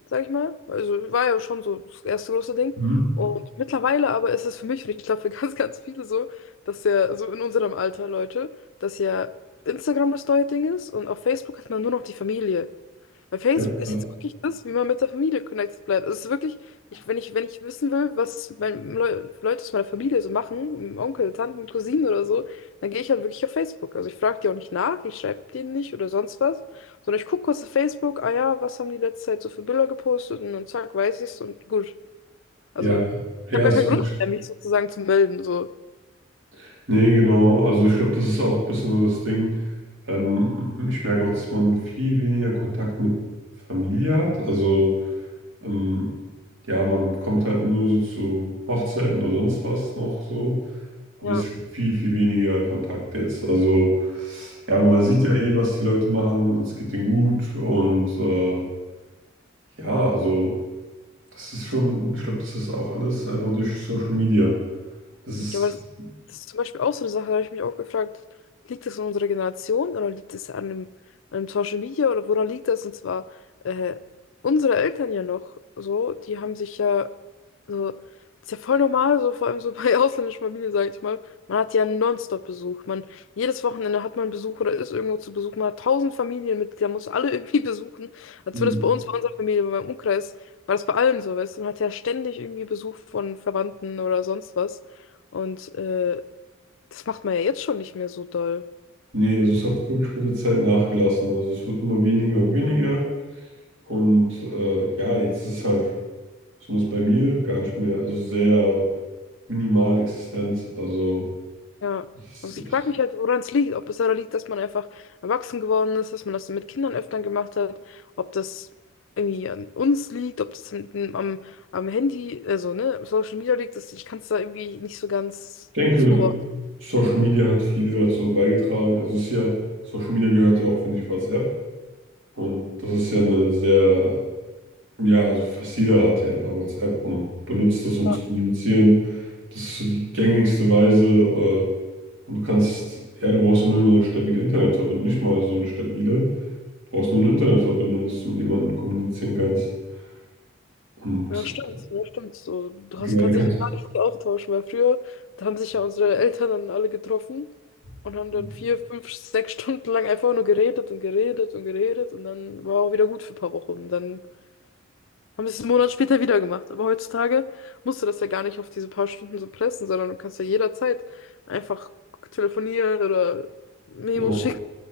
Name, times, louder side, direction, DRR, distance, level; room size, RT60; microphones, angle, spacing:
voice 1, 0.1-2.8 3.2-6.3 6.7-8.5 8.8-9.3 9.7-12.7 13.3-14.0 14.4-16.5 16.9-22.6 22.8-31.9 32.8-33.0 33.6-35.7 51.2-51.5 55.1-55.2 65.5-65.8 66.3-68.1 68.7-70.9 71.3-73.3 73.6-74.0 74.4-75.4 75.8-77.1 77.7-78.0 78.5-81.2 81.5-90.3 90.7-94.7 95.3-96.2 96.9-98.6 111.8-112.1 112.4-118.7 119.2-121.4 121.7-125.4 126.1-126.3 138.1-138.2 151.3-157.5 158.0-164.2 165.4-171.0 171.5-171.9 172.3-173.5 173.9-174.6, left 6 dB, 90° left, 16 dB, 0.4 m, -25 dB
voice 2, 13.6-14.0 32.8-33.0 33.5-34.0 36.6-39.5 40.1-43.2 43.7-44.9 45.6-46.1 46.7-50.6 51.2-51.5 51.7-58.7 59.8-60.5 61.4-64.6 65.3-65.6 88.5-88.8 99.1-103.1 103.9-105.9 106.7-108.9 109.5-111.3 112.5-112.6 125.7-126.3 126.8-129.6 129.9-131.5 132.4-134.2 135.0-139.0 139.5-141.7 142.3-142.8 143.2-146.3 146.9-149.7 151.0-151.5 153.0-153.6 158.4-158.5 174.2-174.4, equal, 90° right, -3 dB, 3.6 m, -21 dB
9.8 x 7.1 x 7.1 m, 1.2 s
head